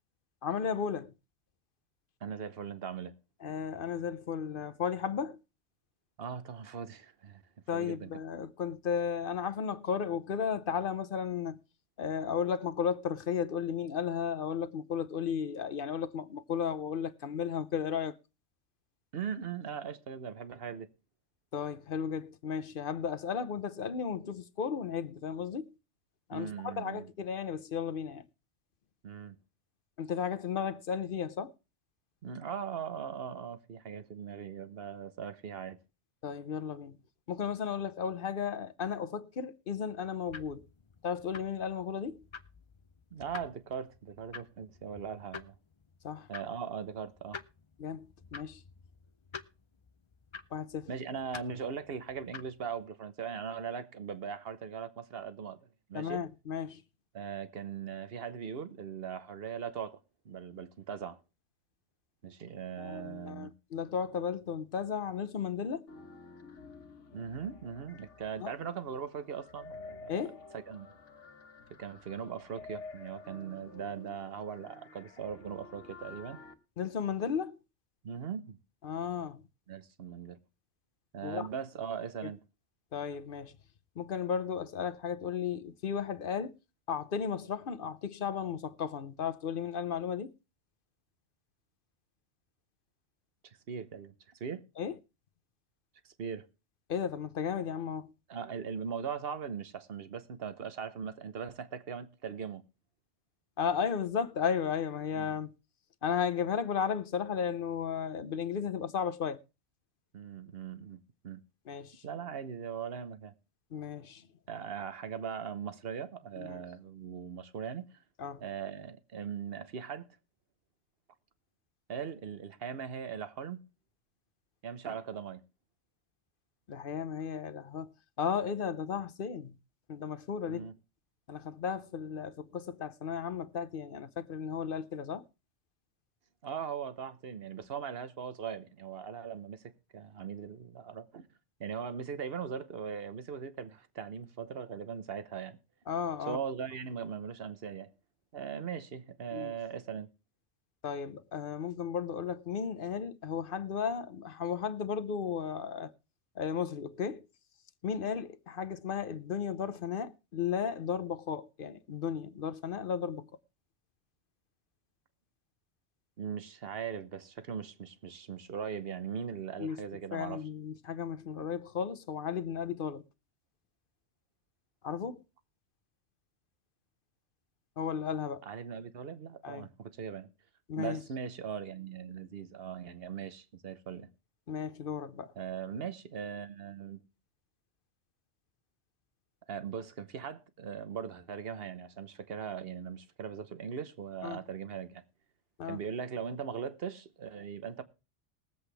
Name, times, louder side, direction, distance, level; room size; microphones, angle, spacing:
voice 1, 0.4-1.1 3.4-5.4 7.7-11.6 12.0-18.1 21.5-25.7 26.3-28.2 30.0-31.5 36.2-37.0 37.3-40.6 41.0-42.2 46.0-46.3 47.8-48.6 50.5-50.9 55.9-56.8 62.8-65.9 68.4-68.5 70.1-70.4 76.8-77.6 78.8-79.4 81.2-81.5 82.2-82.3 82.9-83.6 84.0-86.5 86.9-90.3 94.8-95.0 96.9-98.1 103.6-105.5 106.0-109.4 111.7-112.0 113.7-114.2 116.4-116.6 118.2-118.4 126.7-127.9 128.2-129.6 129.9-130.7 131.3-135.2 145.9-146.4 149.3-149.5 150.8-155.9 156.4-157.2 157.8-163.3 169.6-169.8 170.1-173.0 174.8-175.2 177.8-178.4 179.4-179.7 180.7-181.0 184.5-185.3 194.2-194.4 195.6-195.8, left 7 dB, 55° left, 0.9 m, -34 dB
voice 2, 2.2-3.1 6.2-7.4 7.7-8.2 19.1-20.9 26.3-27.1 29.0-29.4 32.2-35.8 43.1-45.5 46.3-47.4 50.9-56.2 57.1-60.0 60.2-61.2 62.2-63.5 67.1-70.2 70.5-70.9 71.8-76.4 78.0-78.6 79.7-80.4 81.1-82.4 93.4-94.6 96.0-96.4 98.3-102.6 105.1-105.3 110.1-111.4 112.0-113.3 114.5-118.0 118.4-120.1 121.9-123.6 124.6-125.4 130.5-130.7 136.4-141.3 141.6-145.6 146.3-147.9 148.3-150.1 166.2-170.4 178.5-180.3 180.8-184.1 185.4-187.0 189.5-195.0 195.7-197.8, right 7 dB, 60° right, 1.1 m, -40 dB
sound 1, 40.2-52.9, left 5 dB, 35° left, 0.5 m, -50 dB
sound 2, 65.9-76.5, left 4 dB, 90° left, 1.5 m, -51 dB
20.5 x 7.9 x 3.4 m
omnidirectional pair, 1.2 m